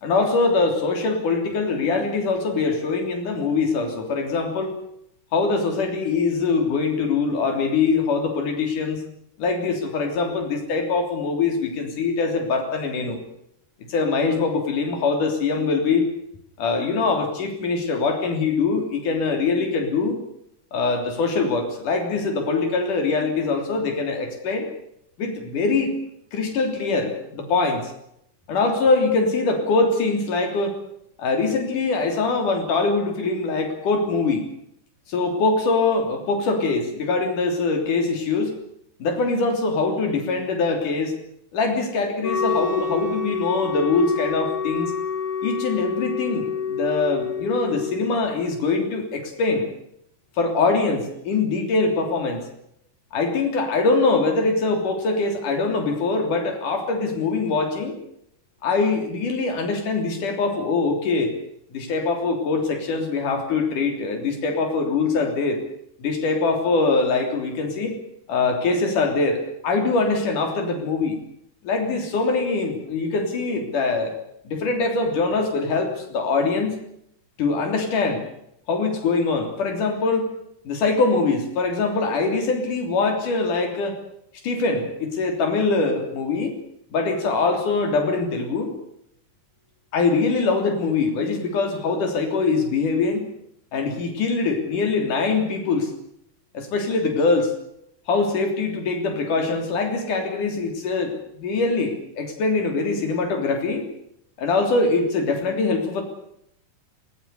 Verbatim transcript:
And also the social political realities also we are showing in the movies also. For example, how the society is uh, going to rule, or maybe how the politicians, like this. For example, this type of movies we can see it as a Bhartane Nenu. It's a Mahesh Babu film. How the C M will be, uh, you know, our chief minister. What can he do? He can uh, really can do uh, the social works. Like this, the political realities also they can explain with very crystal clear the points. And also you can see the court scenes, like uh, uh, recently I saw one Tollywood film like court movie. So POXO, POXO case regarding this uh, case issues. That one is also how to defend the case. Like this categories, how, how do we know the rules kind of things. Each and everything the you know the cinema is going to explain for audience in detailed performance. I think I don't know whether it's a POXO case, I don't know before, but after this movie watching, I really understand this type of, oh okay, this type of uh, code sections we have to treat, uh, this type of uh, rules are there, this type of uh, like we can see uh, cases are there. I do understand after that movie. Like this, so many, you can see the different types of genres will help the audience to understand how it's going on. For example, the psycho movies. For example, I recently watched uh, like uh, Stephen. It's a Tamil uh, movie, but it's also dubbed in Telugu. I really love that movie. Why? Just because how the psycho is behaving, and he killed nearly nine peoples, especially the girls. How safety to take the precautions, like these categories, it's uh, really explained in a very cinematography, and also it's uh, definitely helpful for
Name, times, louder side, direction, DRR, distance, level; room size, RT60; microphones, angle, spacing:
voice 1, 0.0-4.7 5.3-9.0 9.4-13.2 13.9-16.0 16.6-20.2 20.7-24.7 25.2-25.9 26.3-27.9 28.5-30.7 31.2-34.5 35.1-38.5 39.0-41.1 41.5-44.9 45.4-49.7 50.4-52.4 53.1-58.0 58.6-61.3 61.7-65.6 66.0-68.0 68.3-71.2 71.6-74.2 74.4-76.8 77.4-78.3 78.7-80.3 80.6-84.0 84.4-86.5 86.9-88.7 89.9-93.3 93.7-95.9 96.5-97.5 98.1-103.8 104.4-106.0, left 3 dB, 90° left, 4 dB, 4.9 m, -23 dB
Wind instrument woodwind instrument, 42.2-48.1, left 6 dB, 30° left, 3.0 m, -27 dB
20.0 x 19.5 x 8.3 m, 0.73 s
omnidirectional pair, 3.5 m